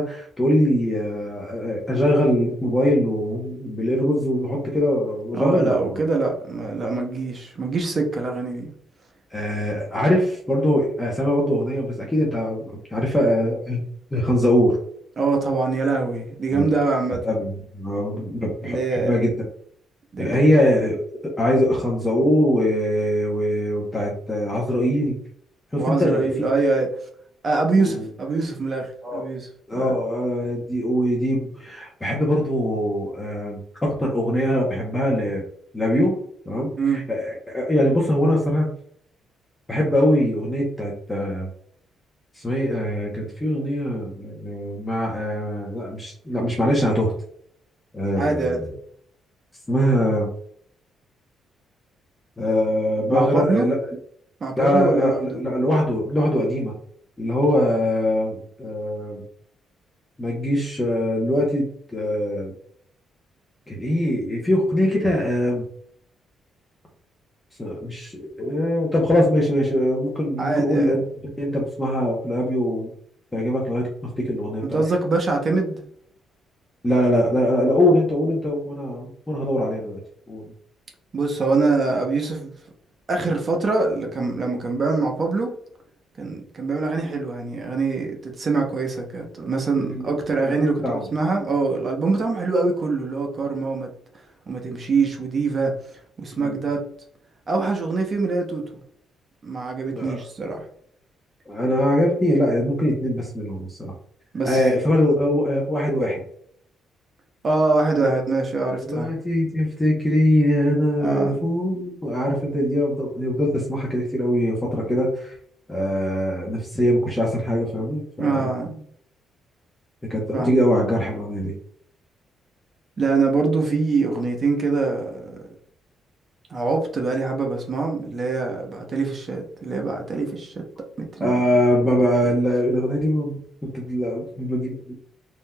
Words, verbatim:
تقول لي آه، اشغل الموبايل وبالايربودز ونحط كده اه لا وشغل. وكده لا ما لا ما تجيش ما تجيش سكة الأغاني دي. آه، عارف برضو، آه، سامع برضو اغنيه بس اكيد انت عارفها، آه، الخنزقور. اه طبعا يا لهوي دي جامدة أوي عامة. آه، اللي بحبها هي جدا. دي هي جامدة. عايز خنزقور و... و... وبتاعت عزرائيل. شفت انت وعزرائيل في أي أي- أبو يوسف أبو يوسف من الآخر أبو اه يوسف اه آه. آه، دي ودي بحب برضو. آه، اكتر اغنيه بحبها ل- لابيو، تمام. آه، مم. آه، يعني بص، هو انا صراحه بحب قوي اغنيه بتاعت آه، اسمها ايه، آه، كانت في اغنيه آه، مع آه، لا مش لا مش معلش انا تهت. عادي عادي. آه، اسمها آه، مع بغرق. آه، بابلو لا مع بابلو لا ولا لا لا, لوحده؟ لا لوحده لوحده قديمه. اللي هو آه، آه، ما تجيش آه، دلوقتي. آه، كان ايه في اغنيه كده. آه، بس مش آه، طب خلاص، ماشي ماشي. آه، ممكن ممكن عادي اقول عادي. انت بتسمعها في الابي وتعجبك لغايه ما افتكر الاغنيه أنت بتاعتي. قصدك باشا اعتمد؟ لا لا لا لا, لا قول انت قول انت وانا وانا هدور عليها دلوقتي. قول. بص هو أنا أبو يوسف آخر الفترة اللي كان لما كان بيعمل مع بابلو كان كان بيعمل أغاني حلوة، يعني أغاني تتسمع كويسة. كانت مثلا أكتر أغاني اللي الالبوم كنت بتاعه. بسمعها اه الألبوم بتاعهم حلو أوي كله، اللي هو كارما وما ت- وما تمشيش وديفا وسماك دات. أوحش أغنية فيهم اللي هي توتو، ما عجبتنيش لا، الصراحة. انا عجبني، لا ممكن اتنين بس منهم الصراحه. بس آه فمن واحد واحد. اه واحد واحد ماشي عرفتها. دلوقتي تفتكري انا اه فوق، عارف انت دي، أفضل- دي فضلت اسمعها كده كتير قوي فتره كده. آه نفسيا ما كنتش احسن حاجه، فاهمني. اه فكانت بتيجي فاهم. قوي على الجرح الاغنيه دي. لا أنا برضو في أغنيتين كده عبت بقالي حبة بسمعهم، اللي هي بعتلي في الشات، اللي هي بعتلي في الشات مترين. آه ببقى ال- الاغنيه دي كنت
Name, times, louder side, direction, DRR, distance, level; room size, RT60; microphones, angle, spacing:
voice 1, 0.0-6.0 9.3-13.8 14.1-14.8 16.5-16.6 17.2-19.3 20.2-25.2 25.7-26.5 27.8-28.0 29.0-29.2 29.7-35.5 35.7-36.2 36.5-38.7 39.7-41.5 42.3-47.1 47.9-48.7 49.7-50.3 52.4-53.8 54.6-56.7 57.2-59.2 60.2-62.5 63.7-65.6 67.6-71.0 71.4-72.9 73.3-74.8 76.8-80.0 80.3-80.5 89.8-91.0 96.4-96.6 99.9-100.2 101.5-103.9 104.4-106.2 108.0-108.1 108.8-115.3 115.7-118.5 120.1-121.5 131.2-134.9, equal, 15° left, -2 dB, 0.8 m, -22 dB
voice 2, 5.3-8.7 15.2-17.2 18.6-19.1 20.1-20.5 25.8-26.9 27.4-30.0 36.8-37.0 48.2-48.6 53.1-53.7 54.4-55.4 70.4-70.9 74.7-75.9 81.1-82.5 83.1-85.5 86.2-93.9 94.5-96.8 97.5-98.8 99.4-100.7 104.3-104.6 107.4-109.1 111.0-111.4 118.2-118.8 120.3-120.6 123.0-125.4 126.5-130.6 131.0-131.3, right 3 dB, 40° right, 2 dB, 0.7 m, -24 dB
3.4 x 2.7 x 2.2 m, 0.63 s
cardioid pair, 90°, 0 cm